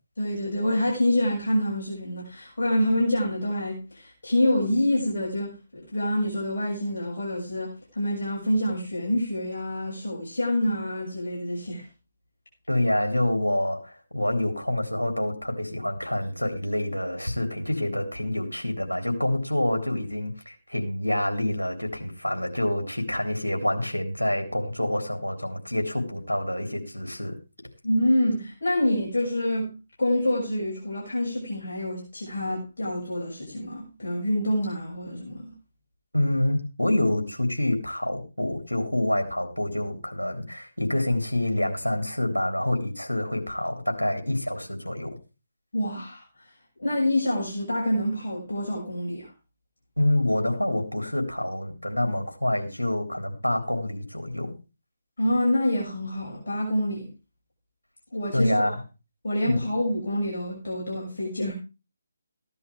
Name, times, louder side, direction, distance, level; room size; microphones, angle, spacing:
voice 1, 0.2-11.8 27.8-35.5 45.7-46.2 46.8-49.3 55.2-57.1 58.1-58.7 59.2-61.5, left 1 dB, 55° left, 6.6 m, -26 dB
voice 2, 12.7-27.4 36.1-45.2 50.0-54.5 58.3-58.8 59.5-59.6, left 1 dB, 85° left, 3.6 m, -27 dB
16.0 x 11.0 x 3.4 m
figure-of-eight pair, 150°, 0 cm